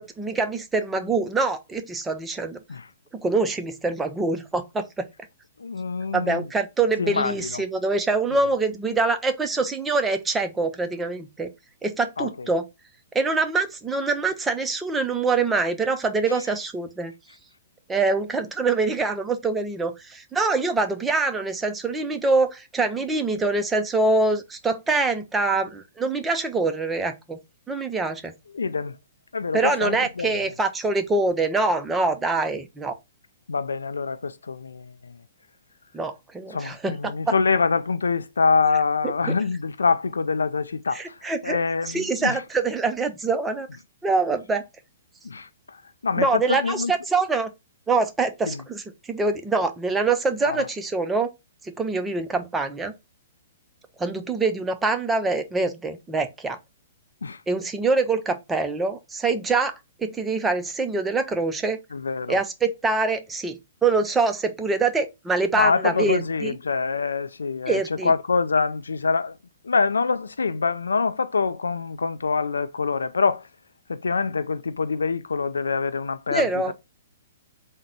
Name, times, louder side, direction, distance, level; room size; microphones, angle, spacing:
voice 1, 0.0-2.6 3.2-4.9 6.1-11.5 11.8-12.6 13.1-17.1 17.9-27.4 27.7-28.3 29.5-32.9 35.9-37.3 40.9-41.6 41.9-43.7 44.0-44.6 46.2-47.5 47.9-51.3 51.6-52.9 54.0-56.6 57.5-61.8 62.3-66.5 67.7-68.1 76.3-76.7, right 3 dB, 10° right, 0.6 m, -24 dB
voice 2, 5.6-6.5 7.0-7.6 12.2-12.5 28.5-28.9 29.3-30.3 33.5-35.2 36.5-42.4 45.2-45.8 46.0-46.9 48.5-48.6 50.4-50.7 57.2-57.4 61.9-62.4 65.6-69.4 69.6-73.5 73.9-76.7, left 4 dB, 80° left, 0.3 m, -25 dB
3.8 x 2.1 x 4.4 m
hypercardioid pair, 120°, 0 cm